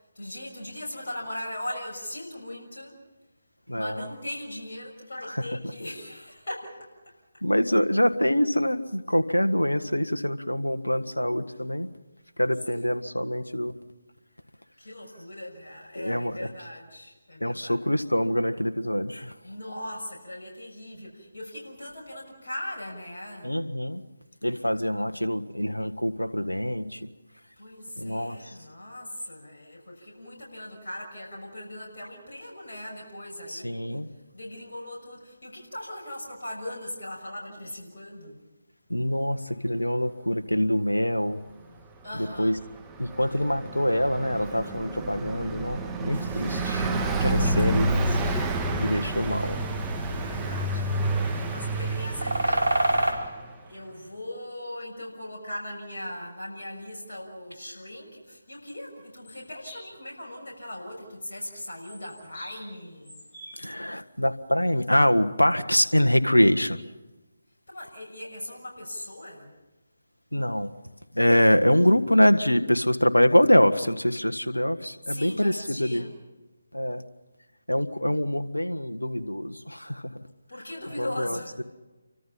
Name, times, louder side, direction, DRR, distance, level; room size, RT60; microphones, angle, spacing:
voice 1, 0.1-3.0 3.8-6.9 12.7-12.9 14.8-17.8 19.4-23.6 27.6-34.0 34.3-38.4 42.0-42.6 47.1-48.4 50.0-53.3 53.6-63.2 67.7-69.5 75.1-76.1 80.5-81.5, left 1 dB, 55° left, -2 dB, 6.5 m, -39 dB
voice 2, 3.7-4.0 5.2-5.5 7.4-11.9 12.4-13.7 15.9-16.5 17.4-19.4 23.4-24.0 24.4-27.1 28.0-28.5 33.5-34.1 38.9-41.4 42.1-42.6 43.0-47.9 48.2-48.5 48.7-49.6 63.6-66.8 70.3-70.7 71.1-76.0 76.7-77.0 77.7-80.2 81.0-81.4, equal, 85° left, 9 dB, 1.6 m, -25 dB
Car passing by, 42.4-53.4, right 2 dB, 10° right, 2.1 m, -29 dB
sound 1, 46.1-53.1, right 1 dB, 70° right, 5.3 m, -31 dB
sound 2, 59.3-59.9 61.6-62.8 63.0-63.6, left 1 dB, 20° left, 7.6 m, -47 dB
30.0 x 24.5 x 5.7 m, 1.1 s
figure-of-eight pair, 155°, 0 cm